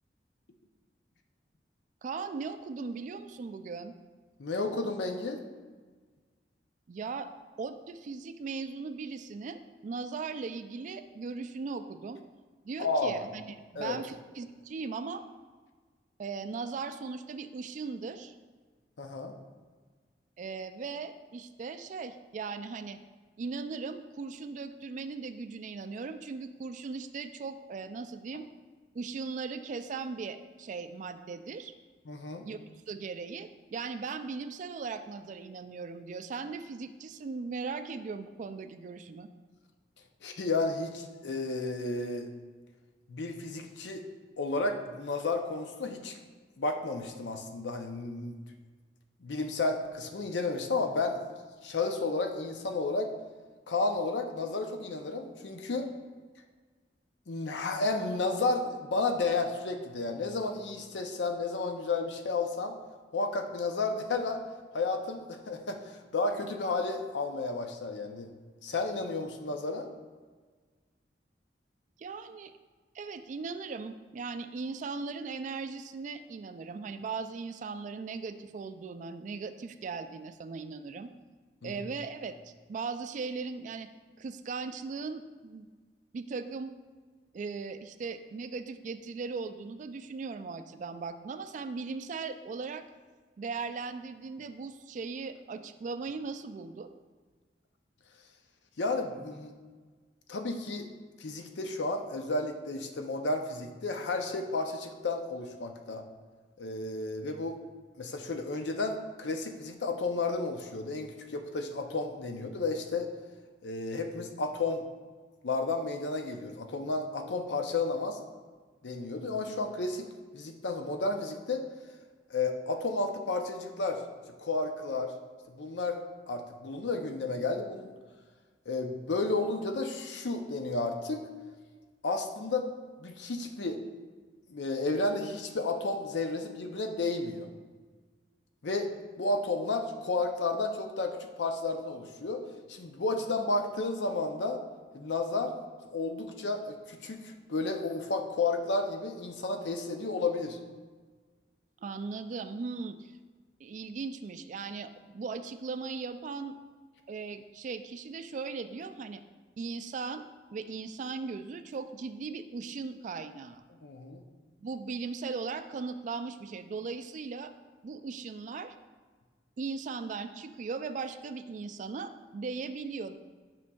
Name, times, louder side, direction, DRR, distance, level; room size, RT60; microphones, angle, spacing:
voice 1, 2.0-3.9 6.9-7.3 7.6-12.2 12.6-15.2 16.2-18.3 20.4-23.0 23.4-28.4 28.9-31.7 32.4-32.6 32.9-39.3 72.0-72.5 72.9-81.1 81.6-83.9 84.2-85.7 86.1-86.7 87.3-92.8 93.4-96.9 151.8-153.1 153.6-156.6 157.1-159.2 159.6-160.2 160.5-163.6 164.6-167.5 167.8-168.7 169.6-173.2, right 4 dB, 45° right, 10 dB, 0.3 m, -38 dB
voice 2, 4.4-5.4 12.8-13.2 13.7-14.0 19.0-19.3 32.1-32.4 40.2-42.3 43.1-44.0 44.4-46.2 46.6-48.3 49.2-51.2 51.6-53.1 53.7-55.9 57.3-62.7 63.1-64.4 64.7-68.3 68.6-69.9 81.6-81.8 98.8-99.5 100.3-100.9 101.2-106.0 106.6-107.6 108.0-113.1 113.6-114.8 115.4-118.2 118.8-120.1 120.3-121.7 122.3-124.0 124.4-125.1 125.5-126.0 126.3-127.9 128.7-131.2 132.0-132.7 133.0-133.8 134.5-137.5 138.6-138.9 139.2-142.4 142.7-144.6 144.9-145.5 145.9-150.6 163.8-164.2, left 3 dB, 85° left, 5 dB, 0.6 m, -32 dB
8.4 x 5.2 x 2.3 m, 1.4 s
head